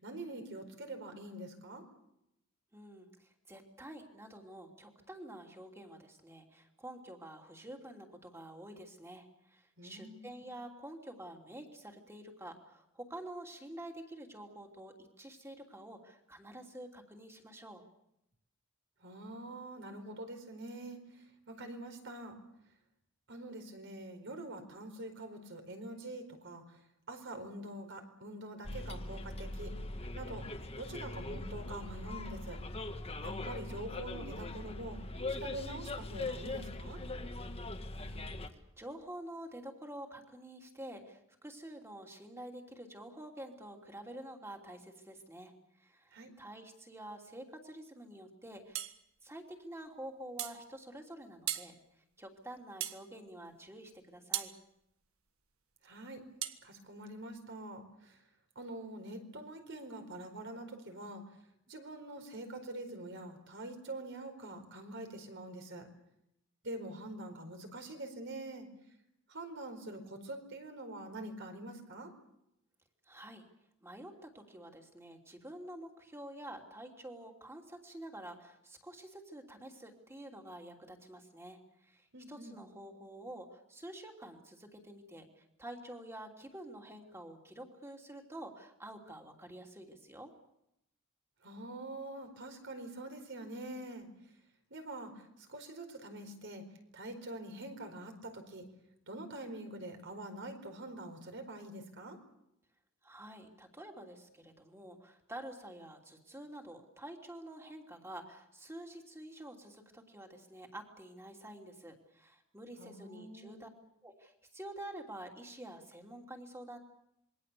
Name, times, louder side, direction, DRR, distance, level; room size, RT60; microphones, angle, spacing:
voice 1, 0.0-1.8 9.8-10.4 19.0-22.4 23.3-26.8 27.1-29.7 30.1-32.6 33.2-35.0 35.3-37.0 46.1-46.3 55.8-56.2 56.6-58.2 58.5-61.2 61.7-65.9 66.6-68.7 69.3-72.1 82.1-82.6 91.4-94.1 94.7-96.6 96.9-98.7 99.1-102.2 112.8-113.6, right 1 dB, 60° right, 6 dB, 4.6 m, -45 dB
voice 2, 2.7-17.8 38.0-45.5 45.8-48.8 49.2-51.7 52.2-54.5 73.1-73.4 73.8-90.3 103.0-113.7 114.0-116.8, right 1 dB, 10° right, 2 dB, 3.1 m, -48 dB
Bus, 28.6-38.5, left 2 dB, 30° left, 1.6 m, -41 dB
sound 1, 48.7-49.0 50.4-50.6 51.5-51.7 52.8-53.0 54.3-54.5 56.4-56.6, right 11 dB, 80° right, 1.6 m, -37 dB
27.0 x 22.5 x 7.0 m, 0.81 s
head